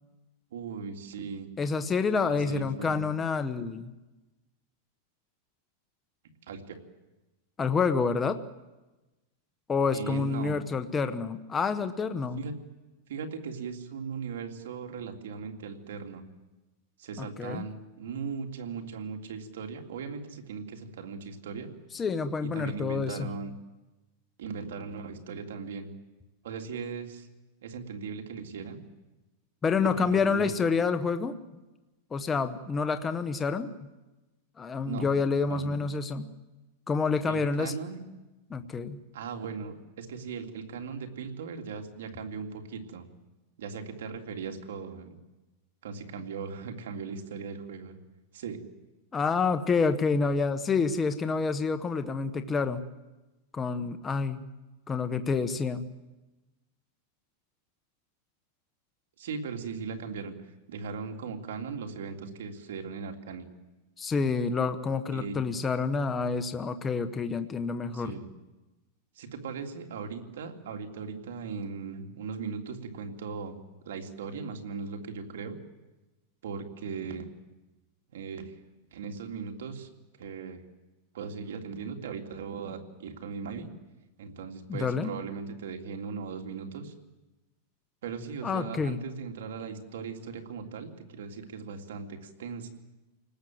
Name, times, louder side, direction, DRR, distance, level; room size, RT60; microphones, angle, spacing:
voice 1, 0.5-1.5 2.2-3.0 6.5-6.8 9.9-10.6 12.4-12.5 13.1-16.2 17.0-21.7 22.4-23.5 24.4-25.9 26.4-27.3 27.6-28.8 29.8-30.5 34.9-35.0 35.5-35.8 37.3-38.0 39.1-43.1 43.6-45.2 45.8-48.0 48.3-48.6 59.2-60.3 60.7-63.5 65.1-65.4 67.9-68.3 69.1-73.6 73.8-75.6 76.4-77.3 78.1-78.5 78.9-79.9 80.2-80.6 81.1-83.7 84.2-86.9 88.0-92.7, right 5 dB, 80° right, 4 dB, 3.3 m, -38 dB
voice 2, 1.6-3.9 7.6-8.4 9.7-12.4 17.2-17.6 21.9-23.3 29.6-31.6 32.1-33.9 34.6-36.3 36.9-37.7 38.5-39.0 49.1-52.8 53.5-54.5 54.9-55.8 64.0-68.2 84.7-85.1 88.4-89.0, left 5 dB, 15° left, 8 dB, 1.2 m, -28 dB
28.5 x 19.5 x 7.9 m, 1.1 s
supercardioid pair, 145°, 0 cm